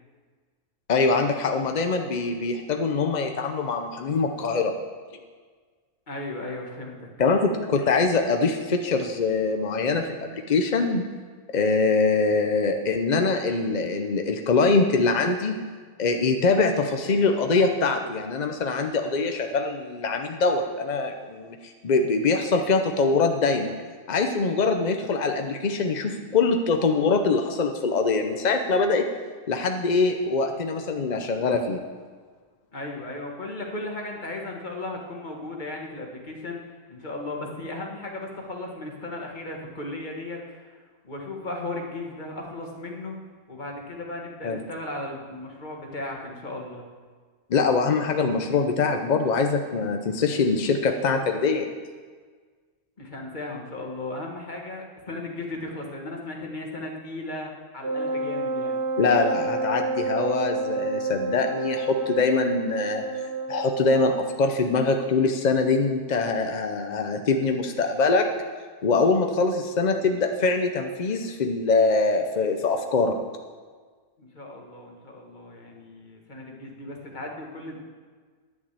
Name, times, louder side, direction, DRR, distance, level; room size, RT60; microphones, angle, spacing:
voice 1, 0.9-4.8 7.2-11.1 11.5-15.6 16.0-23.7 24.1-29.1 29.5-31.8 44.4-44.6 47.5-51.7 59.0-63.1 63.5-68.3 68.8-73.2, left 4 dB, 55° left, 5 dB, 0.5 m, -23 dB
voice 2, 6.1-7.1 32.7-40.8 41.0-43.2 43.5-46.8 53.0-58.8 74.2-77.8, left 2 dB, 30° left, 0 dB, 1.7 m, -36 dB
Wind instrument woodwind instrument, 57.8-64.5, right 3 dB, 45° right, 1.4 m, -29 dB
10.5 x 6.1 x 8.2 m, 1.6 s
omnidirectional pair, 1.6 m